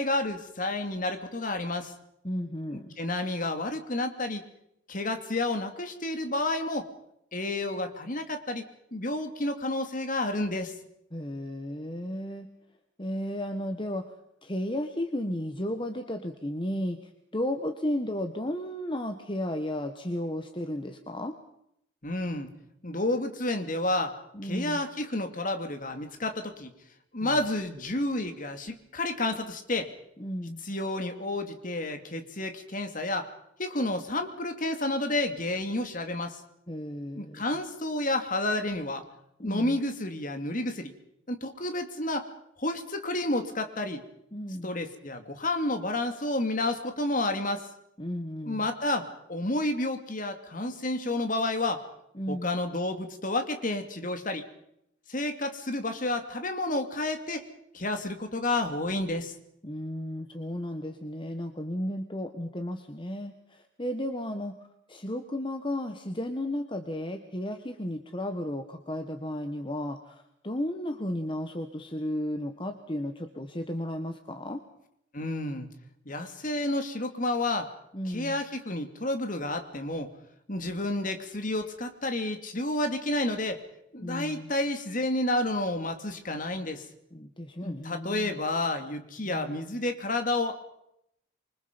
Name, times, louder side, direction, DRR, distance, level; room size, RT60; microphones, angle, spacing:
voice 1, 0.0-1.9 3.0-4.4 4.9-6.9 7.3-8.6 8.9-10.8 22.0-22.5 22.8-24.2 24.4-26.7 27.1-29.9 30.6-33.3 33.6-36.4 37.1-39.1 39.4-40.9 41.3-42.3 42.6-44.0 44.6-47.7 48.5-51.8 52.3-54.5 55.1-57.5 57.7-59.3 75.1-75.7 76.1-77.7 78.1-80.1 80.5-83.6 83.9-86.9 87.6-90.5, left 2 dB, 40° left, 7 dB, 2.5 m, -30 dB
voice 2, 2.2-2.9 11.1-12.5 13.0-14.1 14.4-17.0 17.3-21.3 24.3-24.8 27.2-27.4 30.2-30.6 36.7-37.4 39.4-39.8 44.3-44.7 48.0-48.7 52.1-52.5 59.6-64.5 64.9-74.6 77.9-78.4 84.0-84.5 87.1-88.4 89.2-89.6, left 1 dB, 25° left, 6 dB, 1.4 m, -34 dB
26.5 x 24.5 x 5.3 m, 0.77 s
head